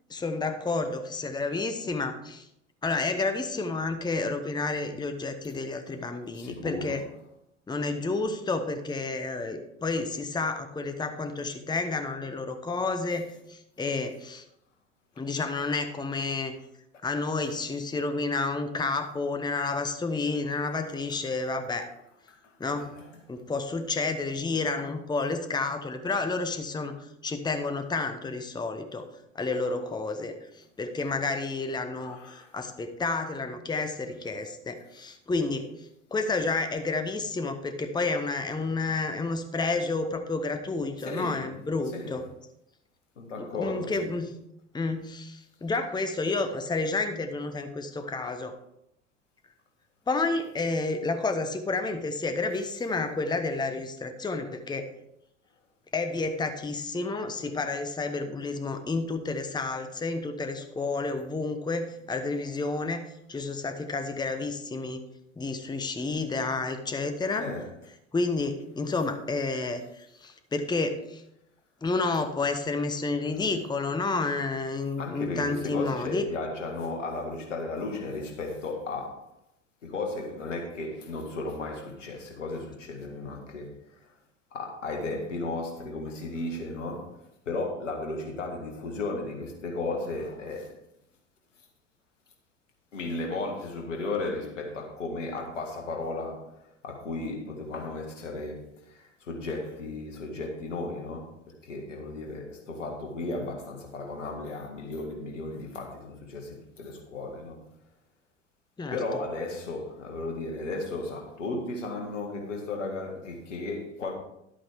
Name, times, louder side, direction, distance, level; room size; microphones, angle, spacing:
voice 1, 0.1-2.5 2.8-7.0 7.7-14.4 15.2-16.5 17.0-21.9 22.6-22.9 23.3-29.1 29.3-42.2 43.4-44.3 44.7-48.6 50.1-54.9 55.9-65.0 65.4-67.5 68.1-71.2 71.8-76.3 108.8-109.0, left 3 dB, 10° left, 0.9 m, -30 dB
voice 2, 6.3-7.0 22.3-22.4 22.8-23.0 23.4-23.5 24.8-24.9 29.7-29.8 32.0-32.5 41.0-41.4 41.9-42.2 43.2-44.1 67.4-67.7 75.0-79.3 79.8-83.8 84.5-87.2 87.5-90.8 92.9-101.3 101.6-107.6 108.9-114.1, left 2 dB, 80° left, 1.9 m, -35 dB
11.5 x 8.6 x 3.5 m
figure-of-eight pair, 70°, 37 cm